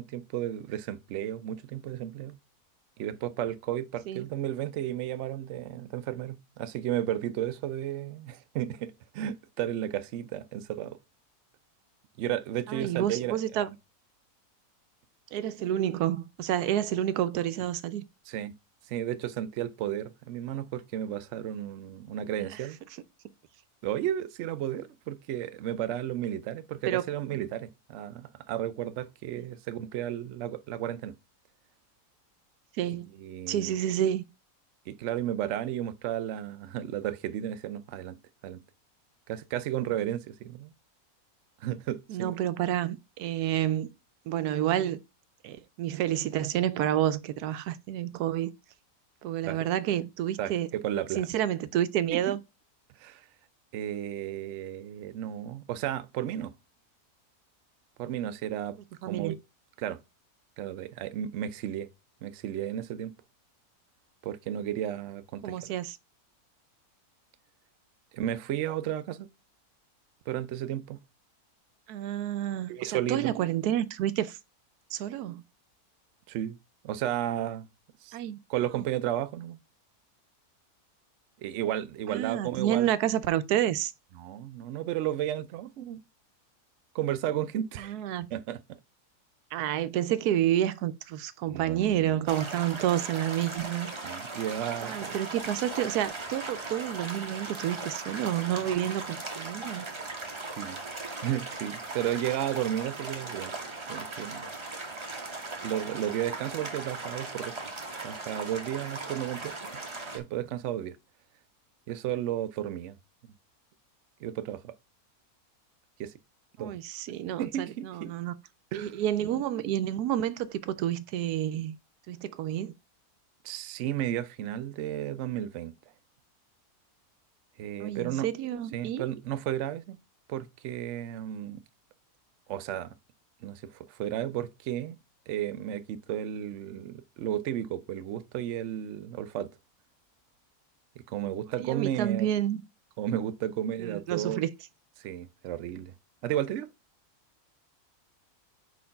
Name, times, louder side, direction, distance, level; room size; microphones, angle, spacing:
voice 1, 0.0-2.4 3.0-11.0 12.2-13.6 18.3-18.5 18.9-22.8 23.8-31.1 33.2-33.7 34.9-38.2 38.4-38.6 39.3-40.7 41.6-42.3 49.4-49.6 50.4-51.2 52.1-52.3 53.0-53.2 53.7-56.5 58.0-58.8 59.1-59.4 59.8-60.0 60.6-61.9 62.2-63.1 64.2-65.7 68.1-69.3 70.3-71.0 72.7-73.3 76.3-76.6 76.8-77.7 78.0-78.2 78.5-79.6 81.4-82.9 84.2-86.0 86.9-87.9 88.3-88.8 89.6-89.7 91.5-92.0 94.0-95.1 100.4-100.8 101.2-103.5 103.9-104.5 105.6-107.6 108.0-109.8 110.1-111.0 111.9-112.9 114.2-114.7 116.0-116.1 116.6-116.7 117.4-118.1 118.7-118.9 123.4-125.7 127.6-128.3 128.7-130.0 130.3-131.6 132.5-132.9 133.4-135.0 135.3-139.5 141.1-142.3 143.0-144.4 145.0-145.9 146.2-146.7, right 11 dB, 70° right, 0.7 m, -33 dB
voice 2, 12.7-13.7 15.3-18.0 22.5-22.6 26.8-27.0 29.4-29.5 32.8-33.1 33.5-34.2 42.1-43.9 44.3-45.0 45.4-48.5 49.2-50.7 51.2-52.4 59.0-59.4 65.4-66.0 71.9-74.4 74.9-75.4 78.1-78.4 78.8-78.9 82.1-83.9 87.8-88.3 89.5-93.9 94.8-99.9 116.6-118.3 118.7-121.8 122.1-122.7 127.8-129.1 141.5-142.6 143.8-144.5, right 11 dB, 85° right, 1.1 m, -29 dB
sound 1, 92.3-110.2, right 3 dB, 25° right, 0.9 m, -38 dB
4.6 x 4.3 x 5.5 m
omnidirectional pair, 1.6 m